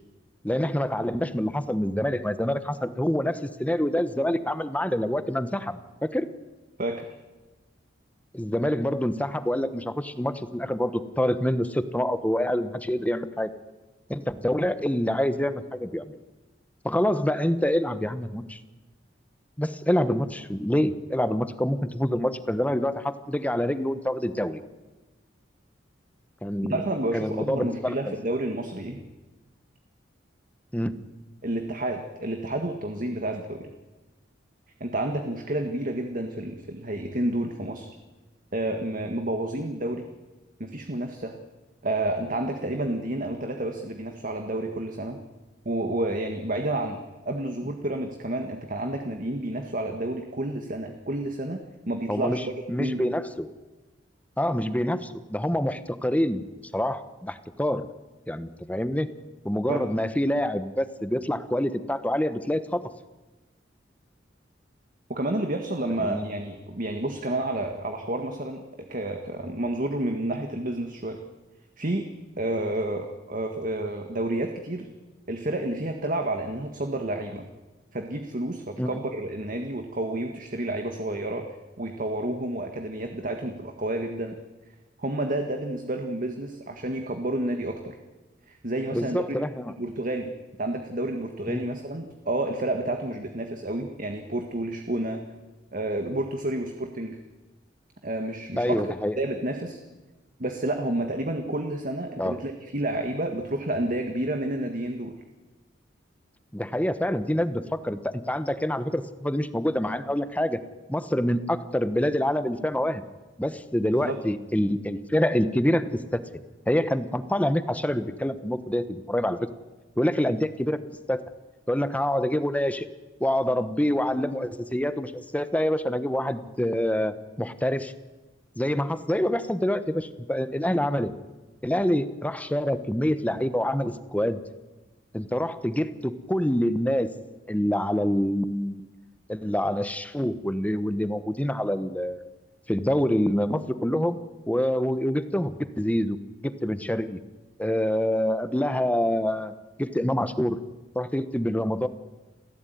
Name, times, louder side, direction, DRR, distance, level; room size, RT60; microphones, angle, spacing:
voice 1, 0.4-6.3 8.3-13.5 14.1-16.2 16.8-18.6 19.6-24.6 26.4-26.8 27.1-28.1 30.7-31.0 52.1-53.5 54.4-57.9 58.3-59.1 59.4-62.9 65.9-66.2 78.8-78.9 88.9-89.7 91.5-91.6 98.6-99.2 102.2-102.4 106.5-110.6 110.9-113.0 113.4-116.2 116.7-119.5 120.0-120.8 121.1-121.2 121.7-122.9 123.2-127.9 128.6-131.1 131.6-134.4 135.1-137.1 137.5-138.9 139.3-142.3 142.7-144.2 144.5-146.2 146.4-147.2 147.6-149.5 149.8-150.6 150.9-151.9, equal, 10° left, 12 dB, 1.1 m, -26 dB
voice 2, 26.6-29.0 31.4-33.7 34.8-37.9 38.5-40.0 40.6-41.4 41.8-45.2 45.7-51.6 51.9-52.5 52.8-53.1 59.7-59.9 65.1-68.6 68.9-71.2 71.8-72.1 72.4-74.9 75.3-77.5 77.9-81.5 81.8-84.4 85.0-88.0 88.5-89.4 89.8-90.3 90.6-95.2 95.7-97.2 98.0-98.8 99.2-99.8 100.4-105.1 113.8-114.2, right 1 dB, 45° right, 5 dB, 1.8 m, -30 dB
28.5 x 15.5 x 9.4 m, 1.2 s
head